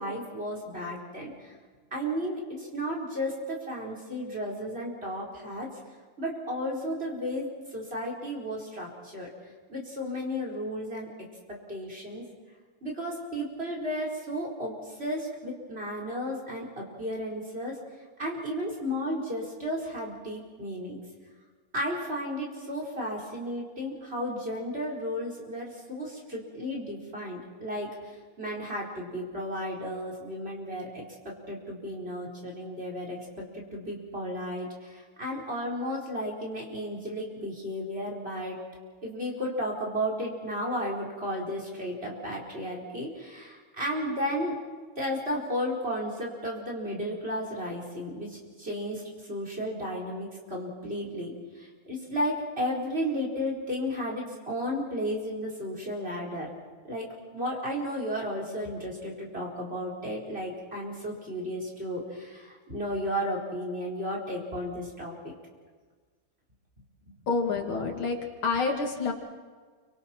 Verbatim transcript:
life was back then. I mean, it's not just the fancy dresses and top hats, but also the way society was structured with so many rules and expectations. Because people were so obsessed with manners and appearances, and even small gestures had deep meanings. I find it so fascinating how gender roles were so strictly defined. Like, men had to be providers, women were expected to be nurturing, they were expected to be polite, and almost like in an angelic behavior. But if we could talk about it now, I would call this straight up patriarchy. And then there's the whole concept of the middle class rising, which changed social dynamics completely. It's like every little thing had its own place in the social ladder. Like, what I know you are also interested to talk about it. Like, I'm so curious to know your opinion, your take on this topic. Oh my god, like I just love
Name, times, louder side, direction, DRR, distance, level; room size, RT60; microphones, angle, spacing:
voice 1, 0.0-1.5 1.9-5.7 6.2-9.3 9.7-11.1 11.5-12.2 12.8-17.7 18.2-21.0 21.7-38.6 39.0-44.6 45.0-49.0 49.3-56.5 56.8-65.1, equal, 25° right, -3 dB, 4.7 m, -33 dB
voice 2, 67.3-68.2 68.4-69.1, left 4 dB, 75° left, 3 dB, 2.9 m, -27 dB
29.5 x 25.5 x 4.5 m, 1.5 s
omnidirectional pair, 2.3 m